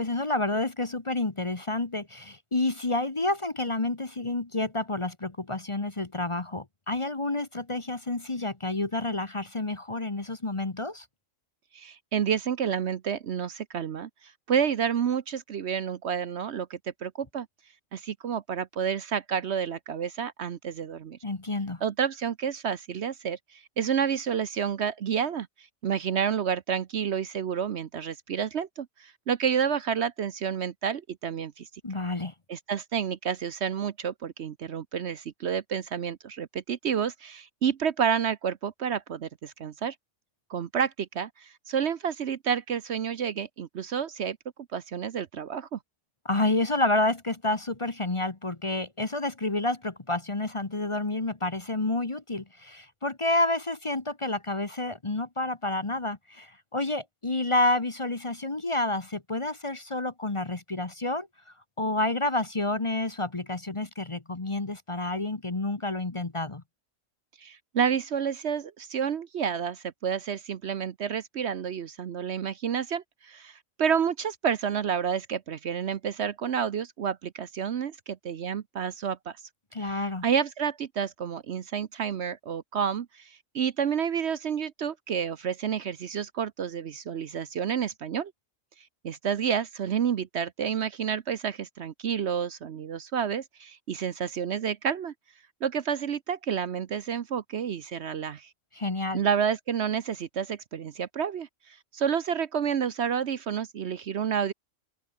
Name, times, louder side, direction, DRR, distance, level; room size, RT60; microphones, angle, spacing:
voice 1, 0.0-11.0 21.2-21.8 31.8-32.3 46.2-61.3 61.8-66.6 79.7-80.2 98.7-99.2, left 2 dB, 25° left, 1.2 m, -29 dB
voice 2, 11.7-14.1 14.5-17.5 17.9-21.2 21.8-25.5 25.8-31.7 32.5-39.9 40.5-44.4 44.7-45.8 67.4-79.4 79.8-80.0 80.2-88.3 89.0-95.1 95.6-98.5 99.1-101.5 101.9-104.5, right 7 dB, 60° right, 1.0 m, -29 dB
open air
omnidirectional pair, 1.4 m